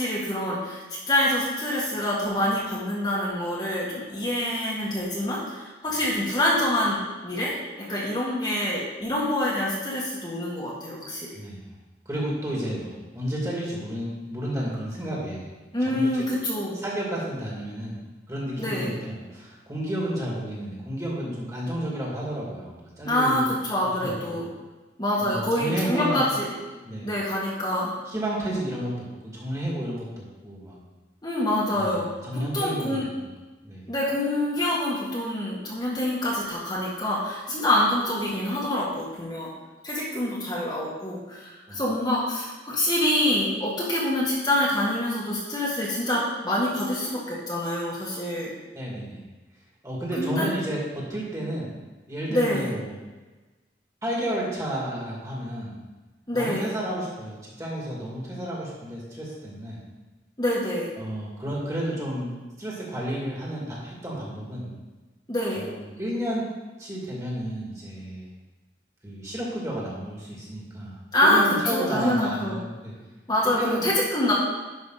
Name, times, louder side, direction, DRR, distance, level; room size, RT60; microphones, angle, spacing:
voice 1, 0.0-11.3 15.7-16.8 18.6-18.9 23.0-24.5 25.0-26.5 27.0-27.9 31.2-33.1 33.9-39.5 39.8-48.5 50.2-50.4 52.3-52.7 56.3-56.7 60.4-60.9 65.3-65.7 71.1-72.6 73.3-74.3, left 1 dB, 25° left, -6 dB, 1.7 m, -26 dB
voice 2, 12.1-15.5 15.8-16.2 16.7-18.0 18.3-23.5 24.0-24.4 25.2-26.3 26.8-27.1 28.1-30.8 31.7-33.1 33.6-33.8 41.7-41.8 48.7-49.2 49.8-51.7 52.1-53.0 54.0-55.8 56.3-59.8 61.0-62.3 62.6-64.7 65.5-66.5 66.8-68.3 69.0-72.9 73.6-73.9, right 1 dB, 20° right, -4 dB, 2.4 m, -31 dB
11.0 x 5.8 x 4.0 m, 1.2 s
head